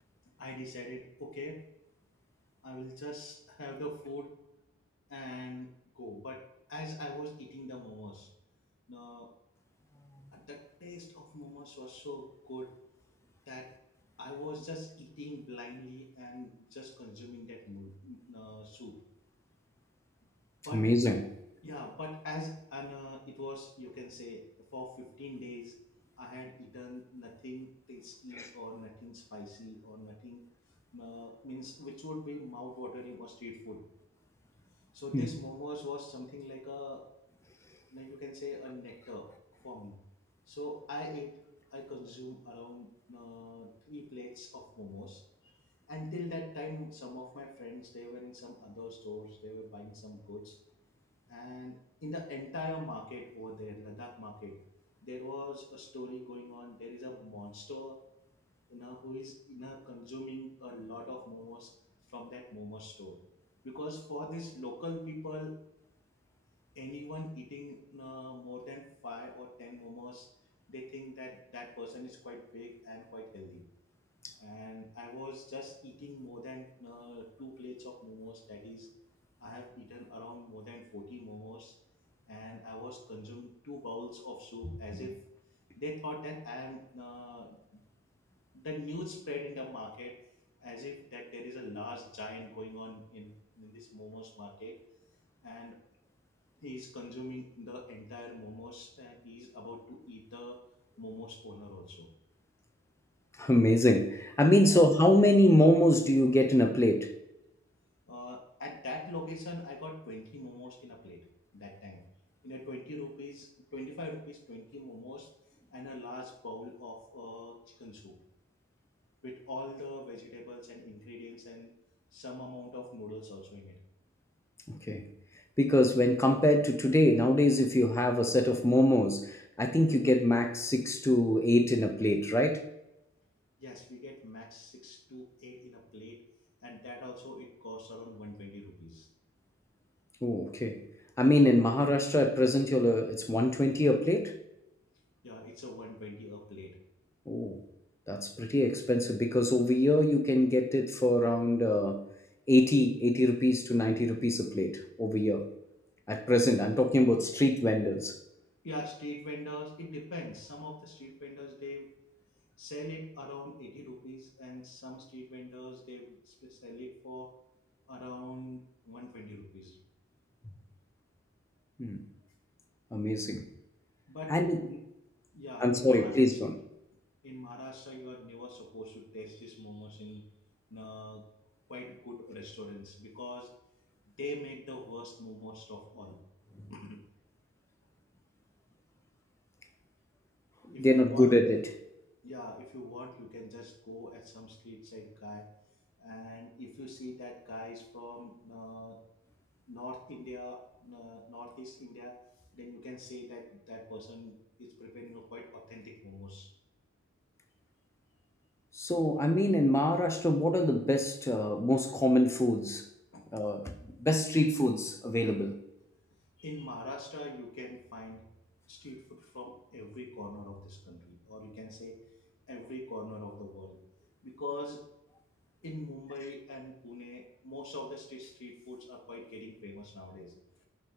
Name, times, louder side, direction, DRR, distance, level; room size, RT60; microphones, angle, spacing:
voice 1, 0.4-1.6 2.6-4.3 5.1-5.7 5.9-6.4 6.7-8.3 8.9-9.3 10.3-12.7 13.5-13.7 14.2-18.9 20.6-20.9 21.1-21.2 21.6-24.4 24.7-25.7 26.2-30.4 30.9-33.8 34.9-37.0 37.9-39.3 39.6-40.0 40.5-41.3 41.7-45.6 45.9-50.6 51.3-51.8 52.0-54.5 55.0-58.0 58.7-61.7 62.1-63.2 63.6-65.5 66.7-70.3 70.7-73.6 74.4-78.9 79.4-81.7 82.3-85.1 85.8-87.8 88.5-90.1 90.6-94.7 95.4-95.8 96.6-100.6 101.0-102.1 104.5-104.8 108.1-111.2 111.5-112.0 112.4-115.3 115.7-118.1 119.2-121.7 122.1-123.8 133.6-136.2 136.6-139.1 145.2-146.8 158.6-161.9 162.6-167.3 167.9-169.8 174.1-174.3 174.6-174.8 175.3-176.4 177.2-180.2 180.7-181.2 181.7-183.5 184.2-186.1 186.7-187.0 190.7-191.3 192.2-195.4 196.0-199.0 199.7-202.2 202.5-206.5 213.1-213.2 216.4-218.2 218.7-222.0 222.5-223.8 224.2-224.8 225.6-230.3, left 1 dB, 90° left, 0 dB, 1.0 m, -44 dB
voice 2, 20.7-21.2 28.3-28.5 35.1-35.3 103.4-107.1 124.7-125.0 125.6-132.6 140.2-140.8 141.2-144.3 147.3-147.6 148.1-152.0 152.5-155.5 156.1-158.2 171.8-172.0 172.9-173.4 174.3-174.6 175.6-176.6 190.7-191.6 208.7-212.8 213.3-213.7 214.0-215.5, left 1 dB, 15° left, 6 dB, 0.5 m, -25 dB
6.0 x 4.8 x 4.5 m, 0.88 s
head